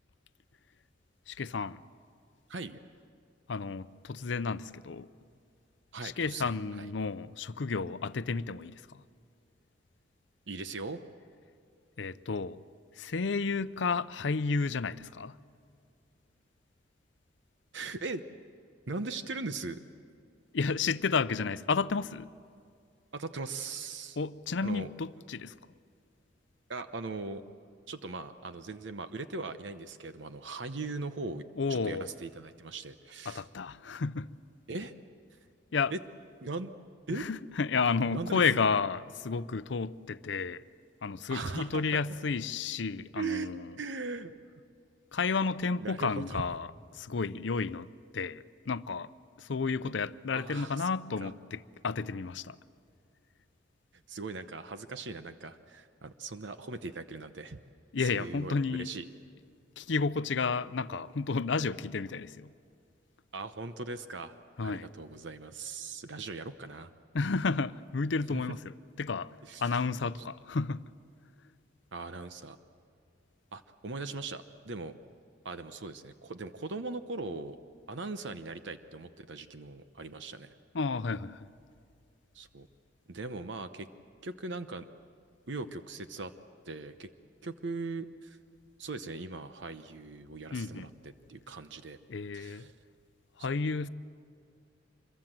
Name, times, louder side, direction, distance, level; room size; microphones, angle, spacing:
voice 1, 1.3-1.8 3.5-5.1 6.0-9.0 12.0-12.6 13.0-15.4 20.5-22.3 24.2-25.5 31.6-32.1 33.3-34.3 35.7-35.9 37.1-40.6 41.0-43.7 45.1-47.9 48.1-49.1 49.4-52.6 57.9-58.9 59.8-62.5 64.6-64.9 67.1-68.6 69.0-69.3 69.6-70.8 80.7-81.5 90.5-90.9 92.1-92.7 93.4-93.9, left 4 dB, 70° left, 0.6 m, -32 dB
voice 2, 5.9-6.9 10.5-11.0 17.7-18.2 18.9-19.8 23.1-24.2 24.6-24.9 26.7-27.4 27.9-31.4 31.7-33.4 34.7-34.9 35.9-36.0 36.4-36.7 37.1-37.3 38.1-38.7 41.3-42.0 43.2-43.5 43.8-44.3 45.8-46.4 50.3-50.9 51.2-51.3 54.1-57.6 58.0-59.0 63.3-64.3 64.6-66.9 68.3-68.6 69.4-69.6 71.9-72.6 73.5-74.9 75.4-77.6 77.9-80.5 82.3-82.7 83.1-83.9 84.2-84.8 85.5-86.3 86.6-87.1 87.4-88.4 88.8-92.0 92.3-92.7 93.4-93.5, right 3 dB, 70° right, 0.9 m, -39 dB
25.5 x 22.5 x 7.5 m
head